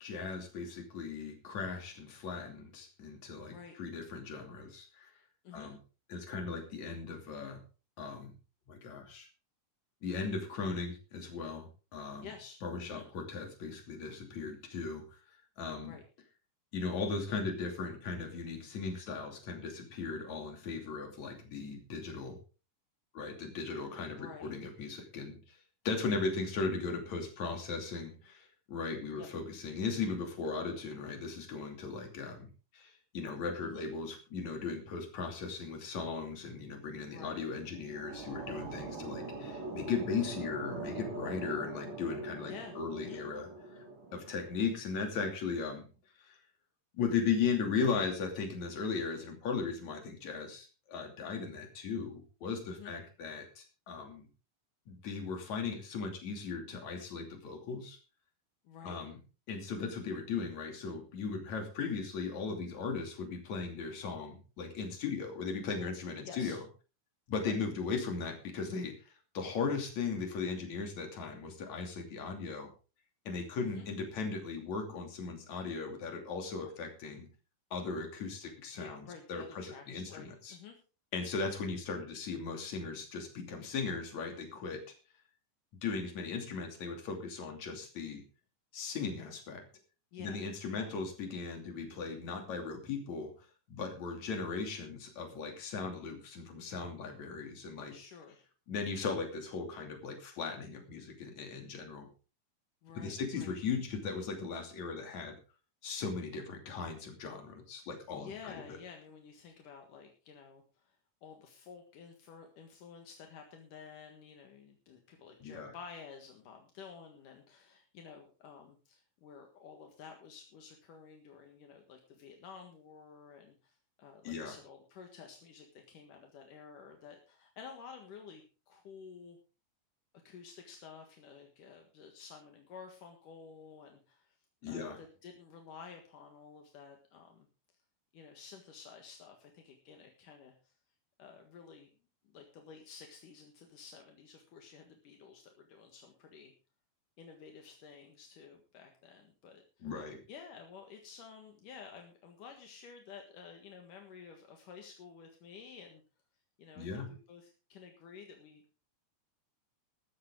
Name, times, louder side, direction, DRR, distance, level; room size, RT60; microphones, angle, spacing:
voice 1, 0.0-5.1 5.5-5.8 6.1-7.6 8.0-8.3 8.7-9.3 10.0-12.3 12.6-16.0 16.7-22.4 23.1-25.6 25.9-32.5 32.7-43.5 44.1-45.9 46.2-46.4 46.9-54.3 54.9-58.0 58.8-59.2 59.5-66.6 67.3-72.7 73.3-77.3 77.7-80.6 81.1-84.8 85.8-88.2 88.7-89.6 90.2-93.3 93.7-97.9 98.7-102.1 103.0-105.4 105.8-108.8 115.4-115.7 124.2-124.5 134.6-135.0 149.8-150.2 156.8-157.1, left 5 dB, 60° left, 3 dB, 4.0 m, -37 dB
voice 2, 12.2-13.0 15.8-16.0 24.1-24.5 29.2-29.3 33.6-33.8 37.0-37.4 42.4-43.2 52.7-52.9 58.6-59.0 66.2-66.6 67.4-67.6 73.6-73.9 78.7-80.8 90.1-91.0 97.9-98.4 102.8-103.6 108.1-129.4 130.2-134.4 134.7-137.5 138.1-140.7 141.2-141.9 142.3-146.5 147.2-149.9 150.3-156.0 156.6-158.6, left 6 dB, 80° left, 3 dB, 3.3 m, -52 dB
sound 1, 37.6-44.7, right 2 dB, 40° right, 4.5 m, -43 dB
14.0 x 13.5 x 3.8 m, 0.34 s
omnidirectional pair, 3.7 m